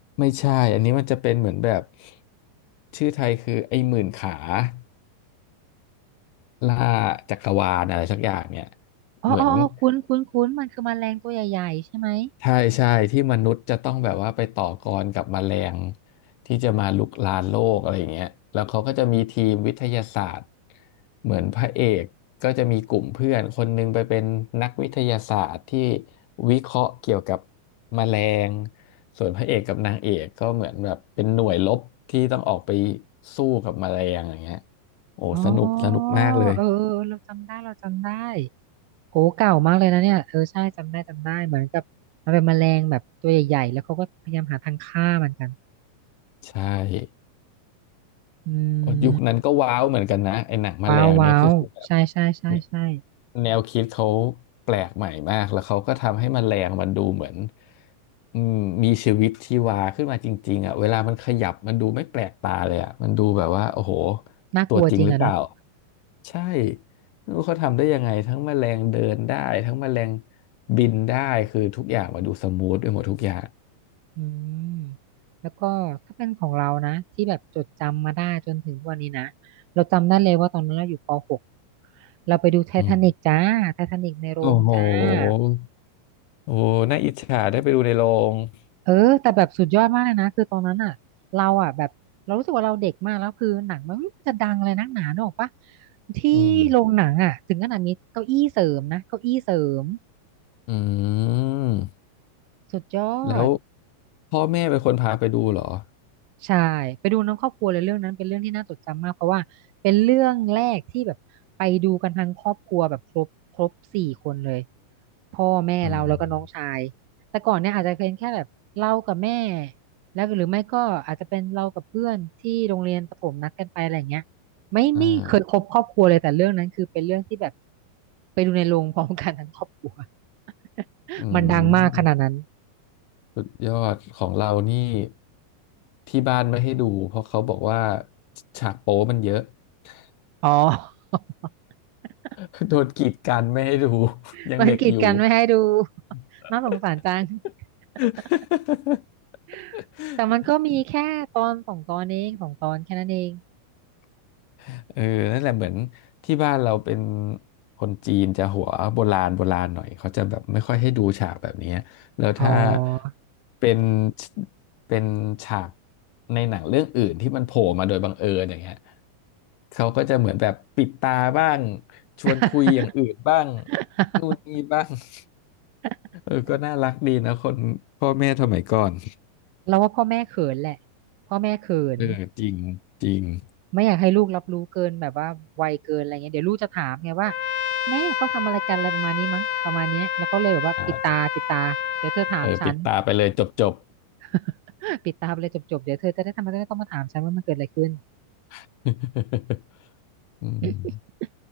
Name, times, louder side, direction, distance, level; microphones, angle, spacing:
voice 1, 0.2-2.2 2.9-4.8 6.6-8.7 9.3-9.7 12.4-15.9 16.5-20.4 21.2-22.1 22.4-26.1 26.4-27.4 27.9-28.7 29.2-34.6 35.2-36.6 46.4-47.1 48.9-51.5 52.5-52.6 53.4-54.4 54.7-57.5 58.3-64.2 64.7-65.5 66.2-66.8 67.3-70.2 70.7-73.5 82.8-82.9 84.4-85.7 86.5-88.5 96.3-96.7 100.7-101.9 103.2-103.6 104.3-105.8 115.8-116.0 125.0-125.3 131.2-132.0 133.4-135.1 136.1-138.1 138.5-139.5 139.9-140.0 142.4-145.2 146.4-146.8 148.0-149.0 149.7-150.2 154.6-155.9 156.2-157.4 157.8-162.8 163.6-164.5 164.9-165.7 166.3-168.8 169.7-173.6 174.2-175.2 176.3-179.1 182.0-183.4 190.8-191.0 192.4-193.8 198.5-199.6 200.4-200.9, left 17 dB, 80° left, 2.0 m, -23 dB
voice 2, 9.2-12.3 35.3-38.5 39.1-41.8 42.3-45.6 48.5-49.2 50.9-53.0 64.5-65.3 74.2-75.0 75.6-79.3 79.8-81.4 82.3-85.3 88.9-91.0 91.3-91.9 92.3-95.5 96.1-100.0 102.7-103.5 106.4-109.4 109.8-111.2 111.6-113.3 113.6-114.6 115.3-116.9 117.3-118.5 118.8-119.7 120.2-124.2 124.7-127.5 128.4-129.7 131.1-132.5 140.4-140.9 144.4-145.9 146.5-147.4 149.5-149.8 150.2-153.4 162.4-163.0 172.3-172.5 172.8-172.9 173.7-174.2 175.8-176.0 179.7-180.8 181.3-182.2 183.7-187.3 187.9-190.8 191.0-191.8 192.0-192.9 194.3-194.5 194.8-198.0 200.6-200.7, right 18 dB, 80° right, 2.3 m, -23 dB
Trumpet, 187.2-192.7, left 10 dB, 60° left, 1.6 m, -27 dB
omnidirectional pair, 4.1 m